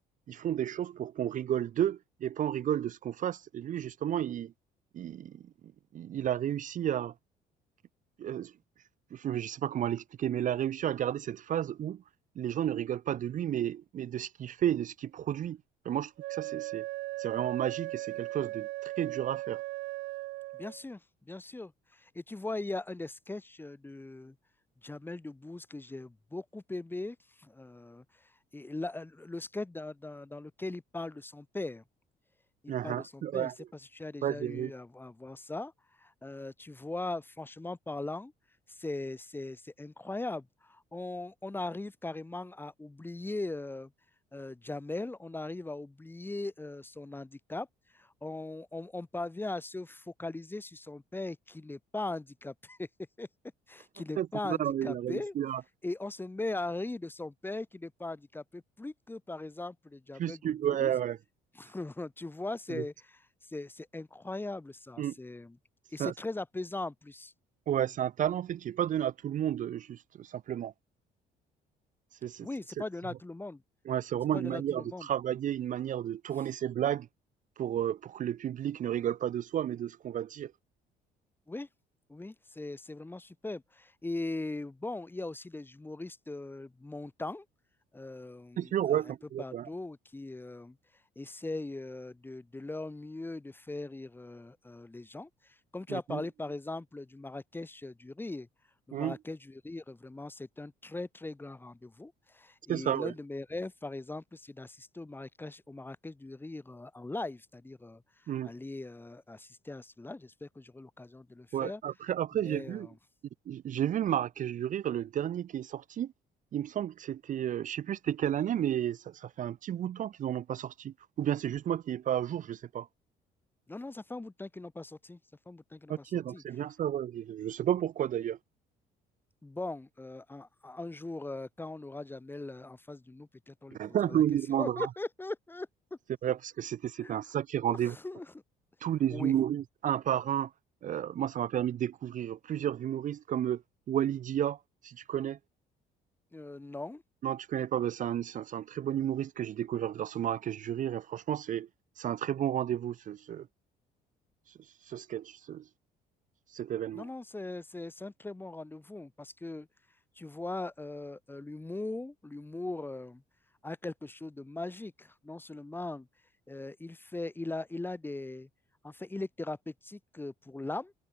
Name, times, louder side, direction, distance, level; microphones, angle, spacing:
voice 1, 0.3-4.5 4.9-5.4 5.9-7.1 8.2-8.5 9.1-12.0 12.4-15.6 15.8-16.9 17.2-19.6 32.7-33.7 34.2-34.7 54.2-55.6 60.2-61.2 62.7-62.8 65.0-65.1 66.0-66.1 67.7-70.7 72.2-72.5 73.8-77.1 77.6-80.5 88.6-89.7 95.9-96.2 98.9-99.2 102.7-103.1 108.3-108.5 111.5-112.9 113.5-116.1 116.5-122.9 125.9-128.4 133.7-134.9 136.2-138.0 138.8-140.5 140.8-143.6 143.9-145.4 147.2-151.7 152.0-153.5 154.8-155.6 156.5-157.1, right 10 dB, 50° right, 0.8 m, -32 dB
Wind instrument woodwind instrument, 16.2-20.8, right 19 dB, 85° right, 0.9 m, -38 dB
voice 2, 20.5-21.0 21.3-24.4 24.8-31.8 32.6-35.7 36.0-38.3 38.7-43.9 44.3-47.7 47.9-52.9 53.2-53.3 53.7-55.3 55.8-60.9 61.6-65.6 65.9-67.3 72.4-73.6 74.3-75.1 81.5-81.7 82.1-87.5 87.9-90.8 91.2-98.5 98.9-108.0 108.4-111.8 112.4-113.0 123.7-125.2 125.5-126.1 126.3-126.4 129.4-134.2 134.6-136.0 137.0-137.2 137.7-138.3 139.1-139.3 146.3-147.0 156.9-159.7 160.2-163.2 163.6-166.1 166.5-168.5 168.8-170.9, left 2 dB, 10° left, 2.1 m, -40 dB
cardioid pair, 110°, 17 cm